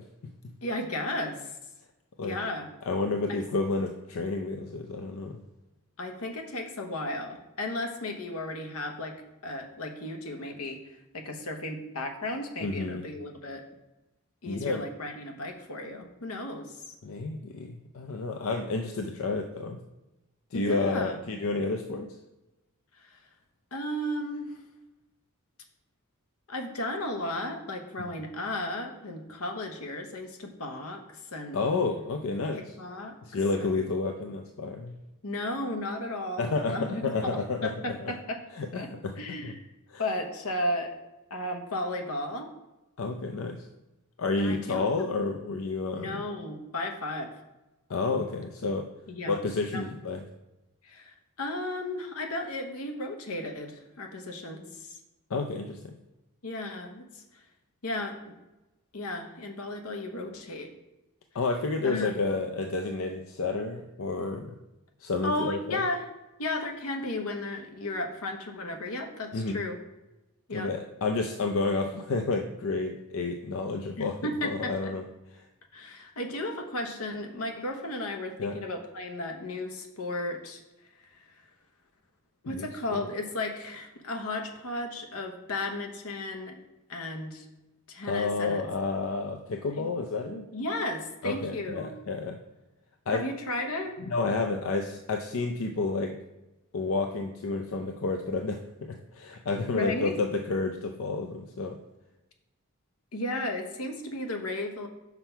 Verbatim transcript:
Yeah, I guess. Like, Yeah. I wonder what the I equivalent of training wheels is. I don't know. I think it takes a while, unless maybe you already have like uh like you do, maybe like a surfing background. Maybe it'll be a Mm-hmm. little bit easier, Yeah, like riding a bike for you. Who knows? maybe. I don't know. I'm interested to try it though. Do you uh Yeah. do you do any other sports? Um, I've done a lot, like growing up in college years. I used to box and Oh, okay, nice. So you're kickbox like a and lethal weapon. That's fire. no, not at all. Not at all. But uh, um, volleyball. Okay, nice. Are And I you do, tall or were you um no, five five. oh okay. So what Yeah. position do No. you play? Um, I bet it, we rotated our positions. Okay, interesting. Yeah, it's yeah, yeah. In volleyball, you rotate. Oh, I figured there's like Um, a, a designated setter or something to that oh effect. yeah, yeah. There can be when the, you're up front or whatever. Yep, that's Hmm. true. Yeah. Okay. I'm just I'm going off my like grade eight knowledge of volleyball. I don't know. I do have a question. My girlfriend and I were thinking Yeah. about playing that new sport. What's New it called? sport. It's like a hodgepodge of badminton and tennis, and Oh, it's uh pickleball, is that it? yes, thank Okay, yeah, you. yeah, yeah. Have I you tried it? No, I haven't. I s- I've seen people like walking to and from the courts, but I've never I've never really built up Right? the courage to follow them. So Yeah, it seems to be the rave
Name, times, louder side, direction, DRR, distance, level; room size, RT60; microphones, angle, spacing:
voice 1, 0.6-1.4 2.2-2.7 3.3-3.4 6.0-9.1 9.4-10.8 11.1-13.6 14.4-16.8 20.5-21.2 23.0-23.2 23.7-24.6 26.5-31.6 32.5-33.1 33.6-33.9 35.2-38.4 38.7-38.9 39.2-39.6 40.0-40.9 41.3-42.5 44.4-44.9 45.9-47.3 49.1-49.4 49.7-49.8 50.8-55.0 56.4-57.1 57.8-58.4 58.9-60.7 61.8-62.3 65.2-66.1 66.4-69.8 70.5-70.7 74.0-74.9 75.7-80.6 82.5-86.6 86.9-87.5 87.9-88.6 89.8-89.9 90.5-91.9 93.1-94.0 99.7-100.1 103.1-104.9, left 1 dB, 85° left, 4 dB, 1.0 m, -34 dB
voice 2, 2.8-5.4 12.6-13.0 14.5-14.8 17.0-19.8 20.5-22.1 28.0-28.1 31.5-32.8 33.2-34.9 36.4-37.7 38.0-38.1 38.6-39.1 39.4-39.5 39.9-40.0 43.0-43.7 44.2-46.2 47.9-48.9 49.3-50.2 55.3-55.9 61.3-64.5 65.0-65.8 69.3-69.6 70.5-75.0 75.3-75.4 78.4-78.5 82.4-83.0 88.1-90.4 91.2-92.4 93.1-93.2 94.1-96.2 96.7-101.8, left 3 dB, 70° left, 4 dB, 0.5 m, -30 dB
6.0 x 5.7 x 4.5 m, 1.0 s
head